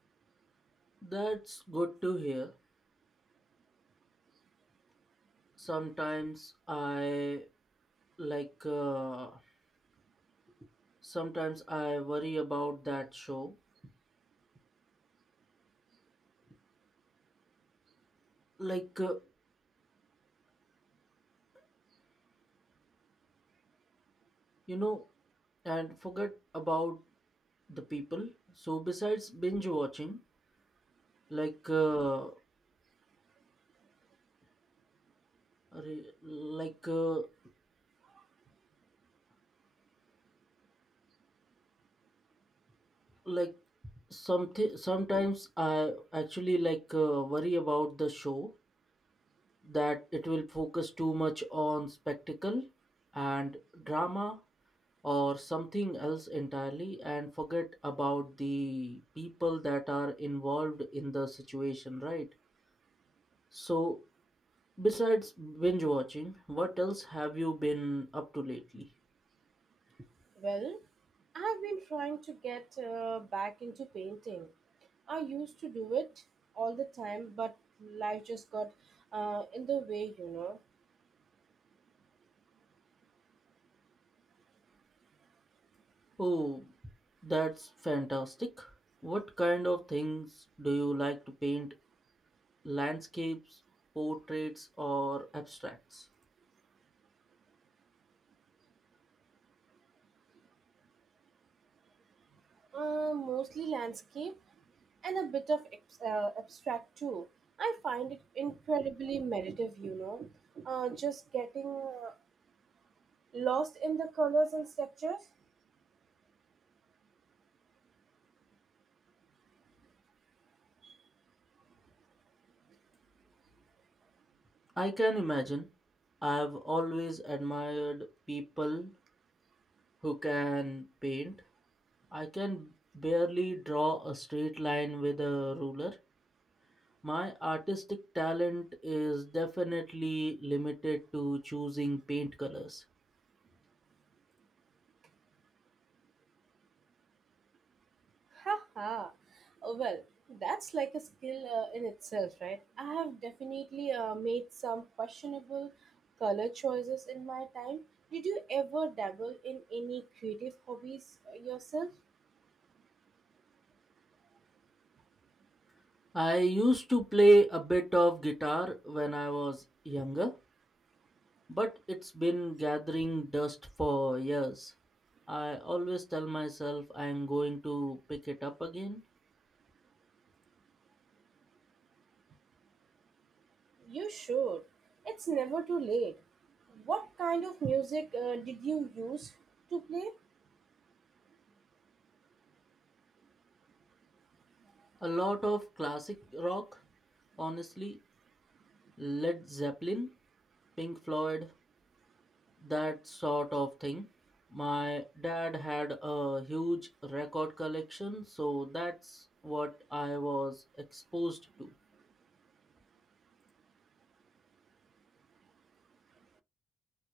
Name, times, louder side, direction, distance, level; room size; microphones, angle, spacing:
voice 1, 1.0-2.5 5.6-7.5 8.2-9.4 11.0-13.5 18.6-19.2 24.7-25.0 25.6-27.0 27.7-28.3 28.6-30.2 31.3-32.3 35.7-37.3 43.3-43.5 44.1-48.5 49.6-52.7 53.1-54.4 55.0-62.3 63.5-64.0 64.8-68.9 86.2-86.7 87.2-88.7 89.0-90.3 90.6-91.7 92.6-93.4 94.0-96.1 124.8-125.7 126.2-128.9 130.0-131.3 132.1-136.0 137.0-142.8 166.1-170.4 171.5-174.7 175.3-179.0 195.0-196.7 197.4-198.0 199.0-200.1 200.8-201.5 202.6-204.1 204.5-210.6 210.9-211.4, right 1 dB, 5° right, 0.5 m, -33 dB
voice 2, 70.4-70.8 71.3-74.5 75.1-76.1 76.6-77.5 77.8-78.7 79.1-80.6 102.7-104.4 105.0-105.7 106.0-107.3 107.6-110.3 110.6-112.1 113.3-115.2 120.8-120.9 148.3-149.1 149.6-150.0 150.3-155.7 156.2-157.8 158.1-161.0 161.3-161.9 183.9-184.6 185.0-186.2 186.7-189.3 189.7-190.1, right 5 dB, 55° right, 0.4 m, -35 dB
2.2 x 2.0 x 2.9 m
cardioid pair, 90°, 0 cm